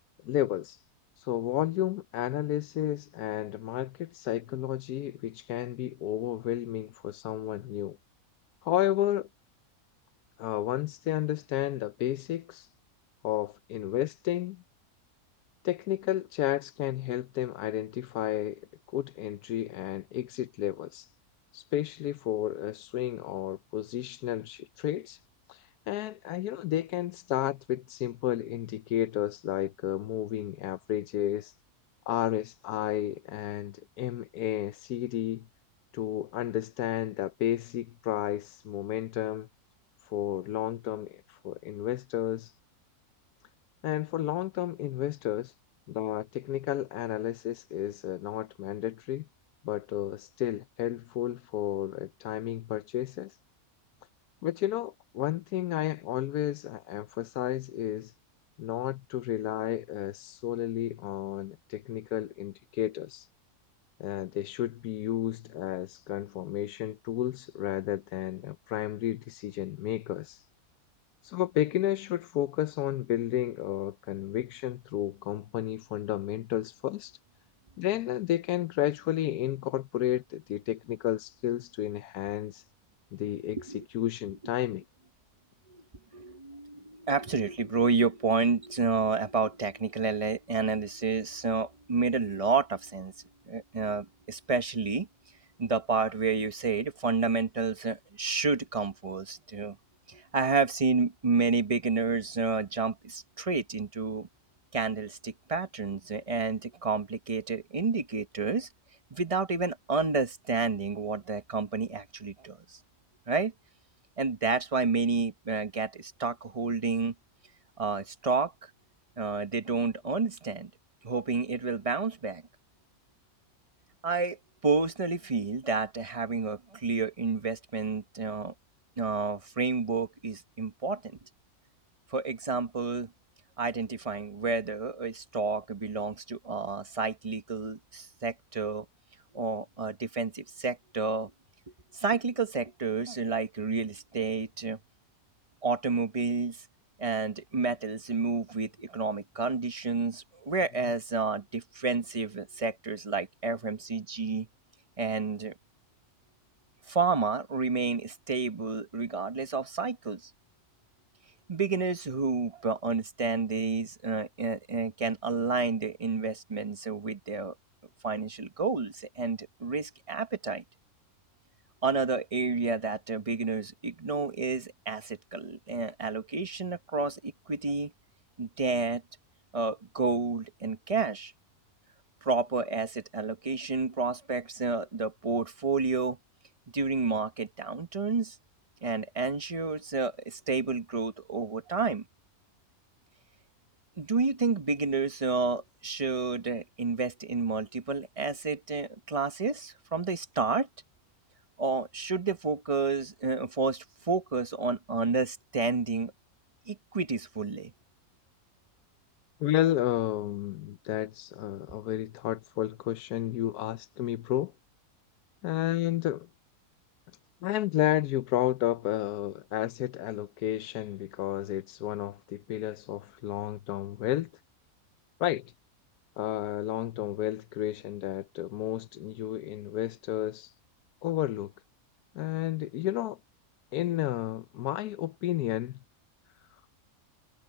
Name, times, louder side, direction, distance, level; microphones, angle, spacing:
voice 1, 0.2-0.8 1.2-8.0 8.6-9.3 10.4-12.7 13.2-14.6 15.6-21.1 21.5-25.2 25.5-31.5 32.1-35.4 35.9-39.5 40.0-42.5 43.8-45.5 45.9-49.3 49.6-53.4 54.4-58.1 58.6-63.3 64.0-70.4 71.2-77.2 77.8-82.6 83.1-84.8 209.4-214.5 215.4-216.3 217.4-224.3 225.2-225.5 226.2-230.5 231.0-231.5 232.1-233.2 233.7-235.8, left 13 dB, 85° left, 1.2 m, -32 dB
voice 2, 86.1-93.1 93.5-95.1 95.6-99.8 100.1-104.3 104.7-108.7 109.1-112.8 113.3-113.5 114.2-117.1 117.8-118.5 119.2-120.7 121.0-122.4 124.0-124.4 124.6-128.5 129.0-131.2 132.1-133.1 133.6-138.8 139.3-141.3 141.9-144.8 145.6-146.6 147.0-154.5 155.0-155.5 156.9-160.3 161.5-167.5 168.0-170.6 171.8-177.9 178.4-179.0 179.5-181.3 182.2-186.2 186.7-188.3 188.8-192.0 194.0-200.7 201.6-206.1 206.7-207.7, right 4 dB, 25° right, 1.0 m, -30 dB
omnidirectional pair, 1.6 m